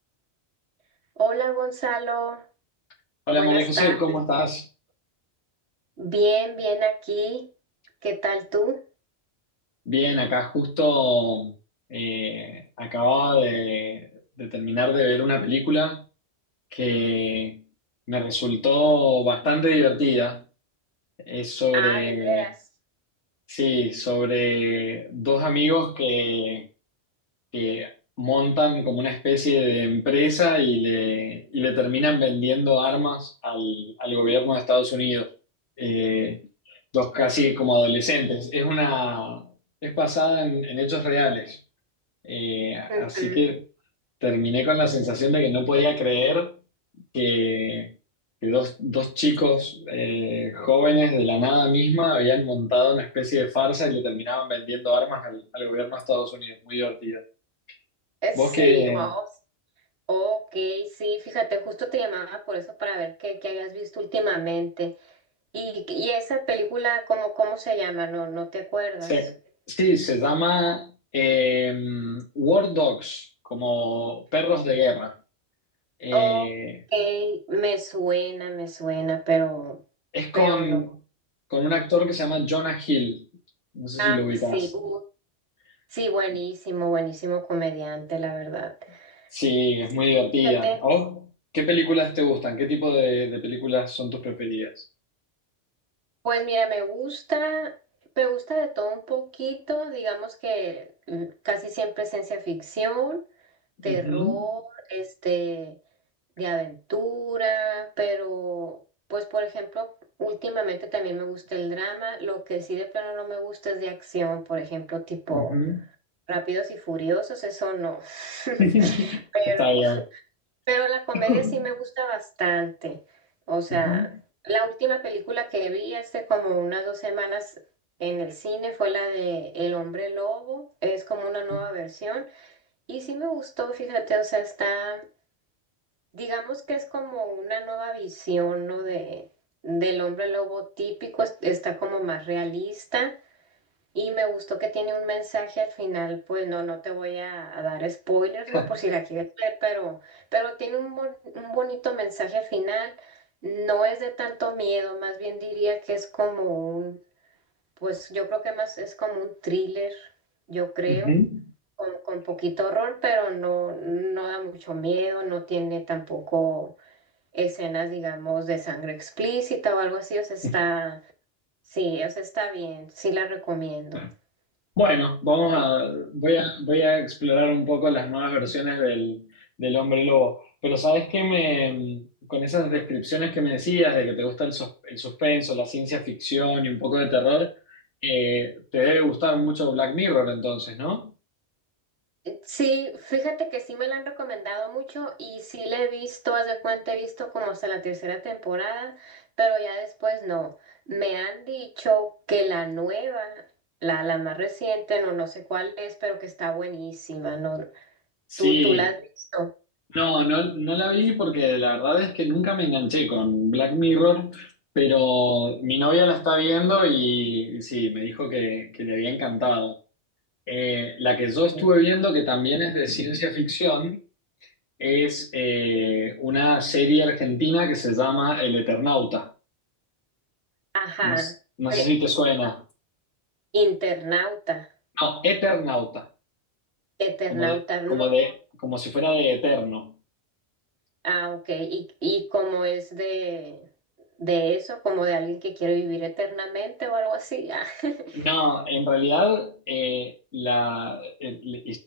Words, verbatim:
Hola Gonzalo, Hola María buenas José, ¿cómo tardes. estás? Bien, bien aquí. ¿Qué tal tú? Bien, acá justo eh, acababa de, de terminar de ver una película que me resultó bastante divertida. Es Ah, de sobre, veras. sí, sobre dos amigos que, que montan como una especie de empresa y le, y le terminan vendiendo armas al, al gobierno de Estados Unidos. Eh, Dos casi como adolescentes. Es una, es basada en, en hechos reales. Eh, así Ujú. que terminé con la sensación de que no podía creer que, que dos, dos chicos eh, jóvenes de la nada misma habían montado una especie de farsa y le terminaban vendiendo armas al, al gobierno de Estados Unidos. Muy divertido. Eh, Vos Sí, que, wow. Ok, sí, fíjate, justo te llamaba por eso para ver qué, qué habías visto últimamente. Y, y esa película, ¿cómo, cómo se llama? No, no te acuerdas. se, sí, se llama eh, War Dogs, como perros de guerra. Eh, Ok, me suena, me suena, pero, es pero no. con, con un actor que se llama Jonah Hill. No sé si lo Ah, sí, ubicás. uh, sí, buenísimo, buenísimo comediante, la verdad. Sí, es muy divertida. ¿A Fíjate. vos qué películas te gustan? ¿Qué tipo de, de películas son tus preferidas? Pues mira, me gusta, me gusta de todo un poquito, digamos que mm, casi siempre ciencia ficción, Ujú. terror, este, de aventura, pero pues por ejemplo, últimamente también me gusta el drama, lo que sí de plano no me gusta es de acción, por ejemplo, tipo Ujú. Rápidos y Furiosos, eso no. Pero Está bien. pero la comedia sí me gusta bastante. O Ujú. sea, la última película que vi hace como unas dos semanas en el cine fue la de El Hombre Lobo. Es como una nueva versión. Y sí me gustó, fíjate, o sea, está, digamos que es como una nueva visión, ¿no? De, del hombre lobo típico, es- está como más realista. Y me gustó que tiene un mensaje al final, pues no, no te voy a, a dar spoilers, ¿no? Por si la quieres ver, pero, pero tiene un, bon- un bonito mensaje al final. No es de tanto miedo, más bien diría que es como un, pues yo creo que más es como un thriller, yo creo, Ujú. con, con poquito horror, pero no, no da mucho miedo, no tiene tampoco escenas, digamos, de sangre explícita o algo así, o sea, está, sí, o sea, está bien, sí la recomiendo. Bueno, vamos a, voy a, voy a explorar un poco las nuevas versiones del, del hombre lobo. Pero ¿sabes qué me, con esas descripciones que me decías de que te gusta el, sus- el suspenso, la ciencia ficción y un poco de terror, eh, te debe gustar mucho Black Mirror entonces, ¿no? Sí, fíjate que sí me la han recomendado mucho y sí la he visto, haz de cuenta, he visto como hasta la tercera temporada, pero ya después no. Me han dicho que la nueva, la, la más reciente, no, no sé cuál es, pero que está buenísima, ¿no? ¿Tú, tú la has Sí, visto? no, no, no la vi porque la verdad es que nunca me enganché con Black Mirror, pero mi novia la está viendo y sí, me dijo que, que le había encantado. Eh, la que yo estuve viendo, que también es de ciencia ficción, es eh, una serie argentina que se llama El Eternauta. No, s- Ajá, no sé si eh, te suena. internauta, No, Eternauta, como de, eternauta, como no. de, como si fuera de eterno. Ah, ok, y, y como es de, de eso, como de alguien que quiere vivir eternamente o algo así. Ah. No, en realidad eh, la, el-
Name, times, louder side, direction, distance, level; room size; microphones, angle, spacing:
voice 1, 1.2-2.4 3.3-4.2 6.0-7.5 8.0-8.8 21.7-22.5 42.9-43.4 58.2-59.2 60.1-64.9 65.5-69.1 76.1-76.5 76.9-79.8 80.3-80.8 84.0-84.2 84.5-85.0 85.9-89.2 90.4-90.8 96.2-97.7 98.2-103.2 103.8-104.6 104.9-105.7 106.4-108.8 109.1-109.9 110.2-115.6 116.3-119.9 120.7-123.0 123.5-124.1 124.4-127.5 128.0-132.5 132.9-135.1 136.1-139.2 139.6-143.1 143.9-157.0 157.8-160.1 160.5-161.1 161.8-166.7 167.3-171.0 171.7-174.0 175.5-175.6 192.2-203.4 203.8-207.7 208.4-208.9 209.3-209.5 221.5-221.6 230.7-231.3 231.7-231.9 233.5-234.7 237.0-238.1 241.0-243.6 244.2-248.3, right 3 dB, 70° right, 1.6 m, -27 dB
voice 2, 3.3-4.7 9.9-11.5 11.9-14.1 14.4-16.0 16.7-17.6 18.1-20.4 21.3-22.5 23.5-26.7 27.5-27.9 28.2-35.3 35.8-36.4 36.9-39.4 39.8-41.6 42.2-43.6 44.2-46.5 47.1-47.9 48.4-57.2 58.4-59.1 69.1-69.3 69.7-73.3 73.5-75.1 76.0-76.7 80.1-80.8 81.5-83.3 83.7-84.7 89.3-91.2 91.5-94.8 103.8-104.4 115.3-115.8 118.6-119.2 119.6-120.0 121.2-121.7 123.7-124.1 148.5-148.6 160.9-161.4 170.4-170.5 173.9-174.1 174.8-179.3 179.6-182.0 182.3-187.5 188.0-191.1 208.3-208.9 209.9-214.5 214.8-219.7 220.5-224.0 224.8-229.3 231.0-231.3 231.6-232.6 235.0-236.0 237.3-237.6 237.9-238.3 238.6-239.9 248.1-251.8, left 2 dB, 85° left, 2.1 m, -23 dB
5.7 x 4.2 x 4.9 m
omnidirectional pair, 1.2 m